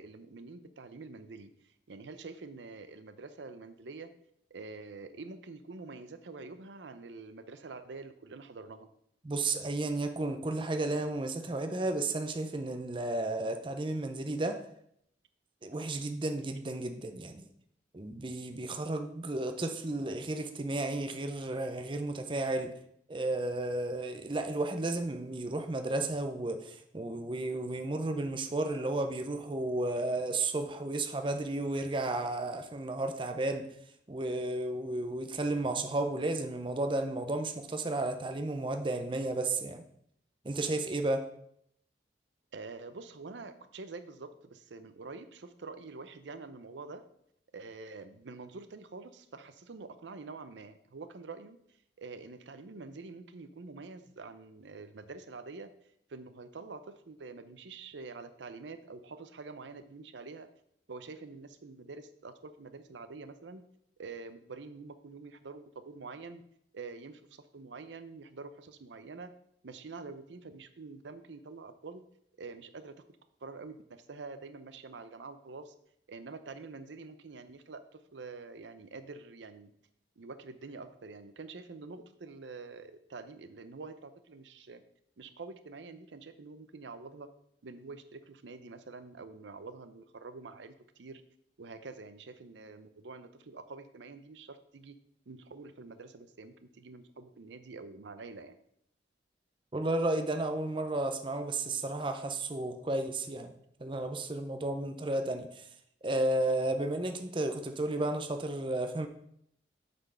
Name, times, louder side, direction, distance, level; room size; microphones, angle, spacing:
voice 1, 0.0-4.1 4.5-8.9 42.5-47.0 47.5-51.6 52.0-55.7 56.1-60.5 60.9-63.6 64.0-66.4 66.7-69.3 69.6-72.0 72.4-72.9 73.4-75.7 76.1-77.8 78.1-79.7 80.2-84.8 85.2-87.3 87.6-91.2 91.6-95.0 95.3-98.6, right 3 dB, 80° right, 0.6 m, -46 dB
voice 2, 9.2-14.6 15.6-17.5 17.9-22.7 23.1-33.7 34.1-39.8 40.4-41.3 99.7-103.5 103.8-105.6 106.0-109.1, right 2 dB, 30° right, 0.6 m, -33 dB
7.9 x 4.3 x 5.6 m
head